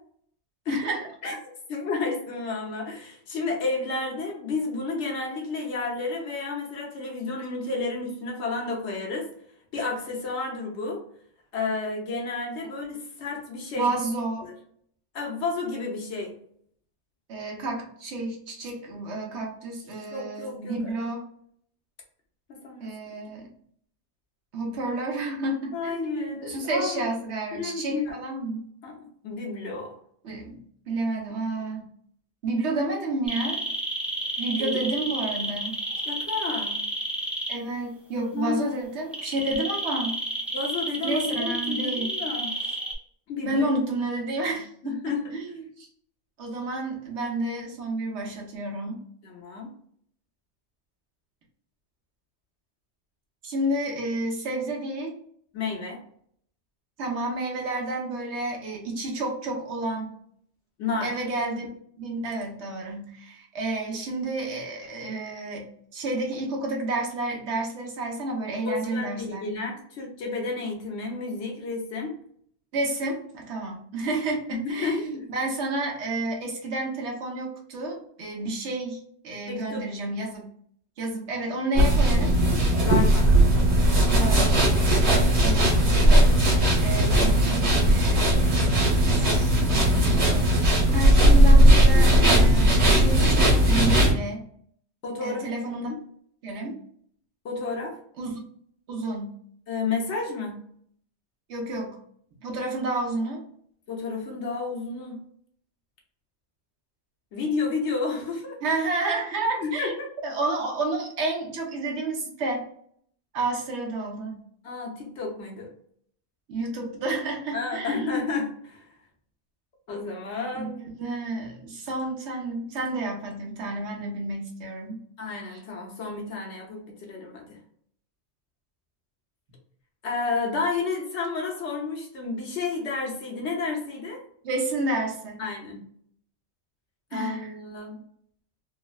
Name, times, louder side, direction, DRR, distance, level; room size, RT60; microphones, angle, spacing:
voice 1, 0.7-1.1 13.8-14.5 17.3-21.2 22.8-23.5 24.5-28.6 30.2-31.9 32.4-33.6 34.4-35.7 37.5-40.2 41.0-42.1 43.4-45.0 45.3-45.9 46.4-49.0 53.4-55.1 57.0-60.1 61.0-61.7 62.0-65.7 65.9-69.5 72.7-80.5 81.0-82.3 84.1-84.6 85.4-85.9 86.8-88.3 89.0-90.5 90.9-94.4 95.2-95.9 96.4-96.7 98.2-98.3 98.9-99.3 101.5-102.0 102.4-103.4 108.6-109.9 110.2-112.6 113.3-114.4 116.5-118.1 120.5-120.7 121.0-125.0 125.5-125.6 134.4-135.4 137.1-137.5, right 2 dB, 85° right, 0 dB, 1.2 m, -30 dB
voice 2, 1.7-9.3 9.7-11.0 11.5-13.9 14.4-14.5 15.1-16.3 20.1-21.1 22.5-22.9 25.7-27.0 27.5-28.2 28.8-28.9 29.2-29.9 34.6-34.7 36.1-36.8 38.3-38.7 40.5-42.5 43.3-43.7 44.3-45.2 49.2-49.7 55.5-56.0 60.8-61.1 68.6-72.2 74.5-75.2 79.5-79.8 82.8-83.3 90.9-91.1 95.0-95.5 95.9-96.0 97.4-98.0 99.7-100.6 103.9-105.2 107.3-108.6 109.6-110.1 114.6-115.7 117.5-118.9 119.9-120.8 125.2-127.6 130.0-134.2 135.4-135.8 137.1-138.0, left 4 dB, 90° left, 0 dB, 1.2 m, -31 dB
sound 1, 33.3-37.5 39.1-42.9, right 1 dB, ahead, 0.3 m, -30 dB
sound 2, 81.7-94.1, equal, 70° right, 1.5 m, -18 dB
3.6 x 2.1 x 2.3 m, 0.64 s
omnidirectional pair, 1.1 m